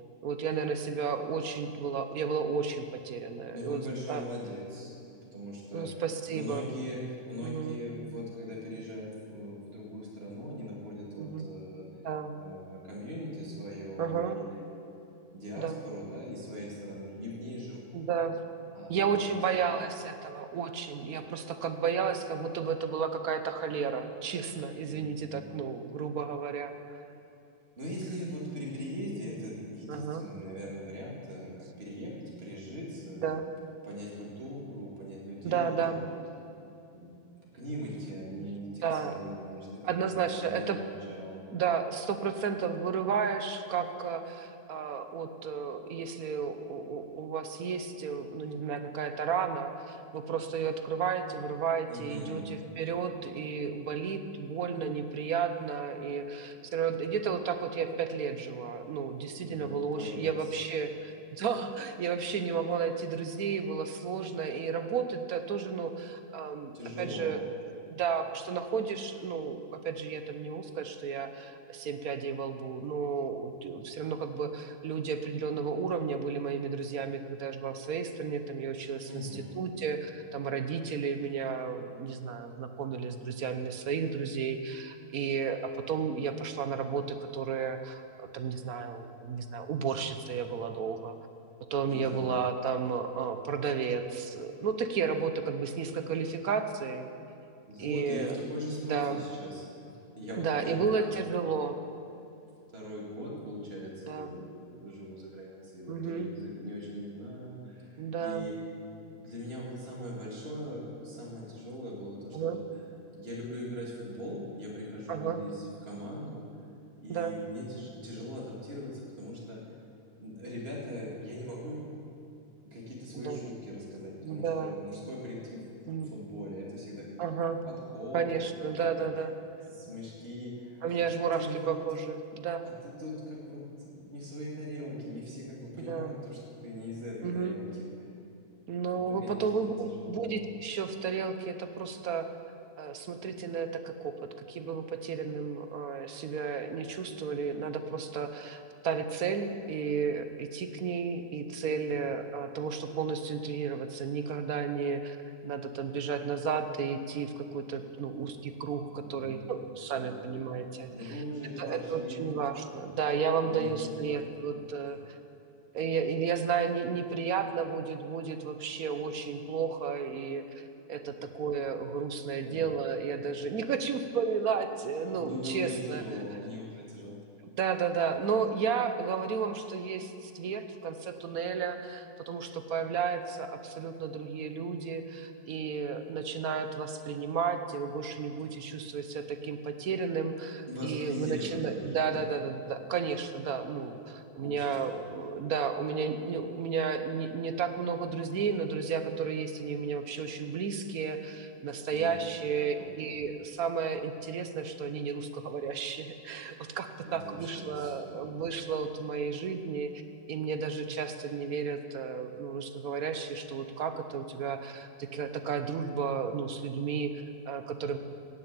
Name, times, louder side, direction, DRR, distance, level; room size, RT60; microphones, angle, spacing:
voice 1, 0.2-4.2 5.7-6.6 7.4-7.8 11.2-11.5 12.0-12.3 14.0-14.4 15.6-15.8 17.9-18.4 18.9-27.0 29.9-30.2 33.2-33.5 35.4-36.0 38.4-38.5 38.8-39.1 39.8-40.8 41.5-67.6 67.9-79.3 79.6-91.1 91.7-97.1 97.8-98.3 98.9-99.2 100.3-101.8 104.1-104.3 105.9-106.3 108.0-108.4 112.3-112.6 115.1-115.4 117.1-117.3 123.1-123.4 124.2-124.8 125.9-126.1 127.2-127.6 128.1-129.3 130.8-132.6 135.8-136.1 137.2-137.6 138.7-142.3 142.8-144.1 144.5-155.2 155.4-161.1 161.6-165.2 165.7-176.0 177.6-209.9 210.3-218.0, right 6 dB, 70° right, 8 dB, 1.3 m, -33 dB
voice 2, 3.5-11.9 12.3-14.8 15.3-18.0 18.7-19.2 24.8-25.6 27.8-33.4 33.8-36.1 36.9-37.1 37.5-40.1 40.3-41.5 51.9-52.5 59.4-60.5 66.7-67.4 79.0-79.6 91.9-92.5 97.7-101.1 102.7-108.5 109.1-112.6 113.1-116.5 117.0-119.7 120.1-121.9 122.6-128.3 128.6-129.1 129.7-130.8 131.1-131.7 132.6-137.7 138.0-138.1 138.9-140.3 158.9-160.4 160.9-162.4 163.4-164.5 164.8-165.0 172.4-172.6 175.0-177.2 190.7-192.2 194.4-195.0 201.9-203.1 207.0-208.2, equal, 40° right, -4 dB, 2.5 m, -41 dB
15.5 x 6.9 x 8.9 m, 2.6 s
omnidirectional pair, 1.6 m